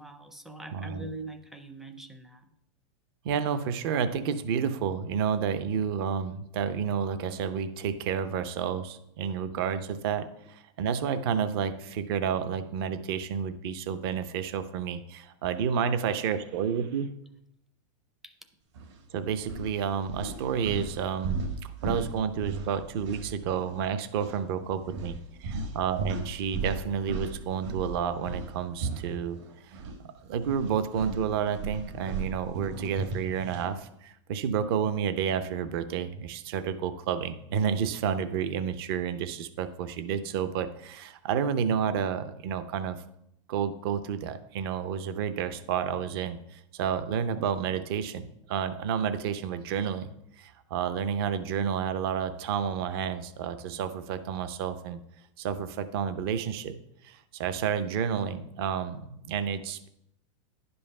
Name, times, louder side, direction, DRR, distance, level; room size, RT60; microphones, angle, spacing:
voice 1, 0.0-2.5 18.2-18.4, right 2 dB, ahead, 8 dB, 0.4 m, -43 dB
voice 2, 0.7-1.1 3.2-17.1 19.1-21.4 21.8-29.4 29.7-29.8 30.3-43.0 43.5-50.1 50.4-55.0 55.4-56.7 57.0-59.9, right 7 dB, 50° right, 11 dB, 0.6 m, -30 dB
sound 1, 18.7-19.0 19.4-23.9 24.1-24.4 24.9-30.0 30.3-33.7, right 3 dB, 65° right, 1.9 m, -36 dB
10.5 x 5.5 x 5.4 m, 0.77 s
supercardioid pair, 165°, 16 cm